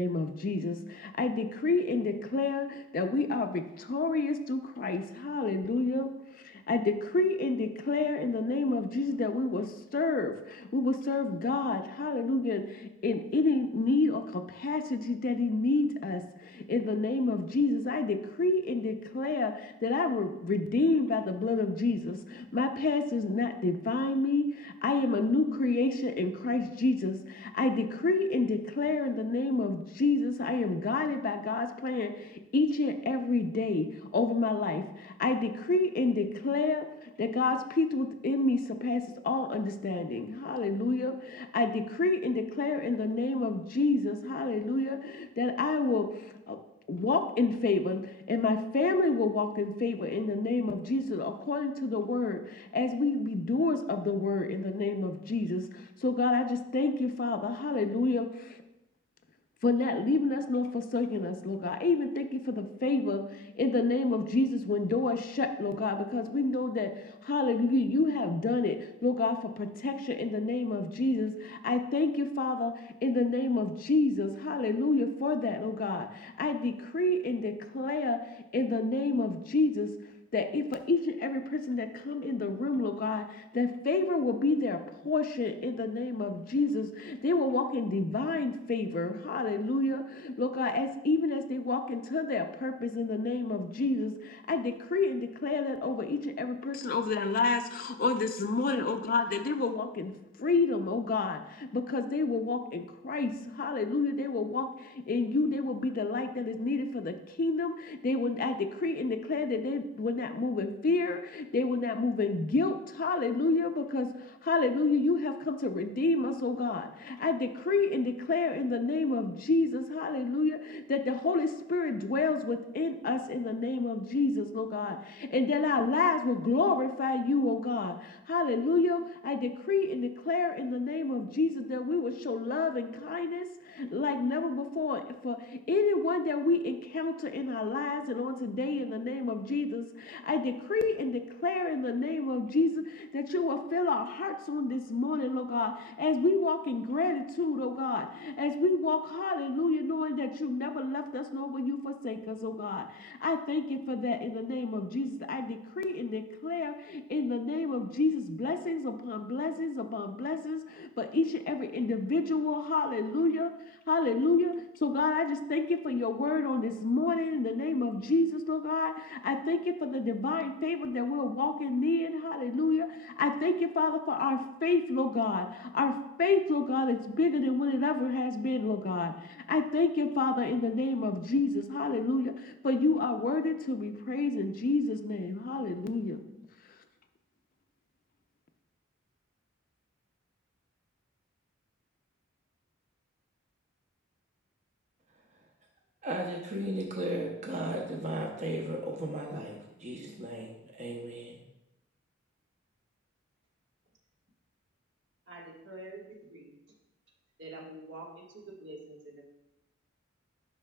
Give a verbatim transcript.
name of Jesus, I decree and declare that we are victorious through Christ. Hallelujah. I decree and declare in the name of Jesus that we will serve. We will serve God. Hallelujah. In any need or capacity that He needs us. In the name of Jesus, I decree and declare that I am redeemed by the blood of Jesus. My past does not define me. I am a new creation in Christ Jesus. I decree and declare in the name of Jesus, I am guided by God's plan each and every day over my life. I decree and declare that God's peace within me surpasses all understanding. Hallelujah. I decree and declare in the name of Jesus, hallelujah, that I will walk in favor, and my family will walk in favor in the name of Jesus, according to the word, as we be doers of the word in the name of Jesus. So God, I just thank you, Father, hallelujah, for not leaving us nor forsaking us, Lord God. I even thank you for the favor in the name of Jesus when doors shut, Lord God, because we know that, hallelujah, you have done it, Lord God, for protection in the name of Jesus. I thank you, Father, in the name of Jesus, hallelujah, for that, Lord God. I decree and declare in the name of Jesus that if for each and every person that come in the room, Lord God, that favor will be their portion in the name of Jesus. They will walk in divine favor. Hallelujah. Lord God, as even as they walk into their purpose in the name of Jesus, I decree and declare that over each and every person over their lives on this morning, oh God, that they will walk in freedom, oh God, because they will walk in Christ. Hallelujah. They will walk in you. They will be the light that is needed for the kingdom. They will, I decree and declare that they will not move in fear. They will not move in guilt. Hallelujah. Because, hallelujah, you have come to redeem us, oh God. I decree and declare in the name of Jesus, hallelujah, that the Holy Spirit dwells within us in the name of Jesus, Lord God, and that our lives will glorify you, oh God. Hallelujah. I decree and declare in the name of Jesus that we will show love and kindness like never before for anyone that we encounter in our lives and on today in the name of Jesus. I decree and declare in the name of Jesus that you will fill our hearts on this morning, Lord God, as we walk in gratitude, oh God, as we walk, hallelujah, knowing that you never left us, nor will you forsake us, oh God. I thank you for that in the name of Jesus. I decree and declare in the name of Jesus blessings upon blessings upon blessings for each and every individual, hallelujah, hallelujah. So God, I just thank you for your word on this morning in the name of Jesus, Lord God. I thank you for the divine favor that we're walking in, hallelujah. I thank you, Father, for our faith, Lord God. Our faith, Lord God, is bigger than what it ever has been, Lord God. I thank you, Father, in the name of Jesus, hallelujah, for you are worthy to be praised in Jesus' name, hallelujah. I decree and declare God's divine favor over my life. In Jesus' name, amen. I declare and decree that I will walk into the blessings and the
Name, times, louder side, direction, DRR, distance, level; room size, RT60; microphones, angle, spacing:
voice 1, 0.0-46.6 46.9-58.6 59.6-100.1 100.4-186.2, left 3 dB, 45° left, 8 dB, 0.4 m, -29 dB
voice 2, 196.0-201.4, right 1 dB, 35° right, 1 dB, 0.6 m, -36 dB
voice 3, 205.3-206.5 207.4-209.2, right 2 dB, 60° right, -1 dB, 1.4 m, -46 dB
10.5 x 5.7 x 2.2 m, 0.91 s
head